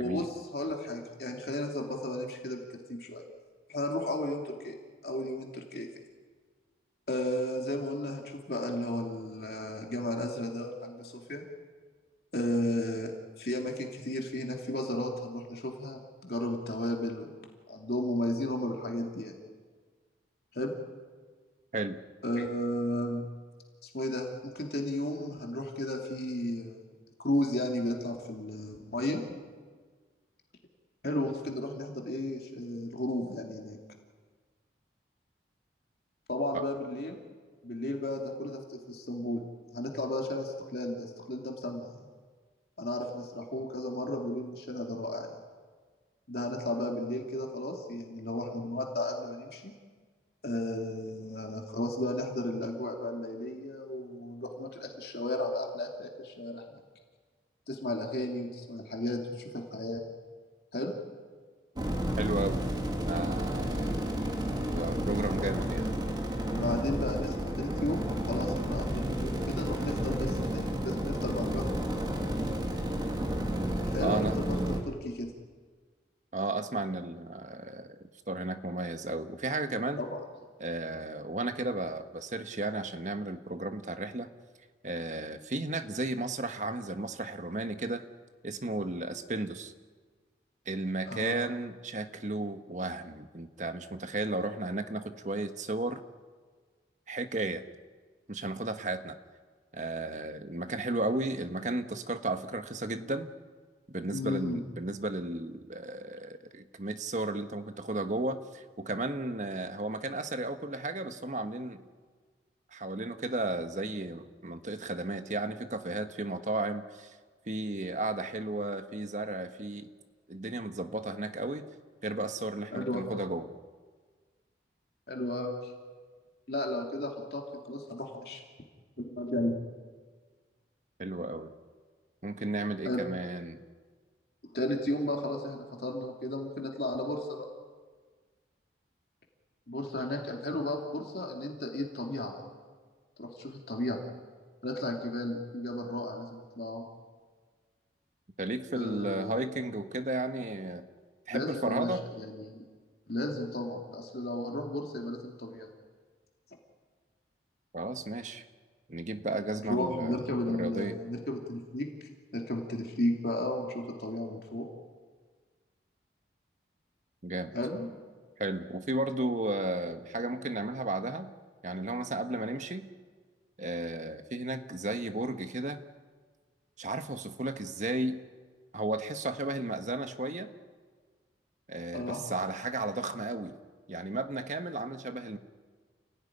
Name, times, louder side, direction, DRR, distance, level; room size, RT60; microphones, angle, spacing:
voice 1, 0.0-2.6 2.9-3.2 3.7-4.8 5.0-5.9 7.1-11.4 12.3-13.1 13.4-17.3 17.7-19.3 20.5-20.7 22.2-23.2 23.8-26.8 27.2-29.2 31.0-33.8 36.3-37.2 37.6-39.5 39.7-42.1 42.8-45.4 46.3-49.7 50.4-56.8 57.7-60.0 60.7-60.9 66.5-71.7 73.9-74.6 74.9-75.3 80.0-80.2 91.1-91.4 104.1-104.6 122.7-123.1 125.1-125.7 126.5-128.4 129.0-129.6 132.8-133.0 134.5-137.5 139.7-142.3 143.2-144.0 144.6-146.8 148.7-149.4 151.3-152.6 153.1-155.7 159.7-164.7 167.5-167.9 181.9-182.2, left 1 dB, 60° left, 2 dB, 2.8 m, -34 dB
sound 1, 61.8-74.8, equal, 25° right, 2.6 m, -31 dB
voice 2, 62.2-62.6 63.0-64.0 64.7-65.9 74.0-74.4 76.3-78.0 78.3-80.0 80.6-84.3 84.8-88.0 88.4-89.7 90.6-96.0 97.1-97.6 98.3-99.2 99.7-103.3 103.9-111.8 112.7-117.1 117.5-119.9 120.3-121.7 122.0-123.5 131.0-131.5 132.2-133.6 148.4-150.9 151.3-152.0 157.7-158.4 158.9-160.2 160.5-161.0 167.2-167.5 168.4-171.3 171.6-172.9 173.6-175.8 176.8-178.2 178.7-180.5 181.7-183.5 183.9-185.4, right 2 dB, 45° right, 8 dB, 1.3 m, -34 dB
29.5 x 16.5 x 10.0 m, 1.5 s
head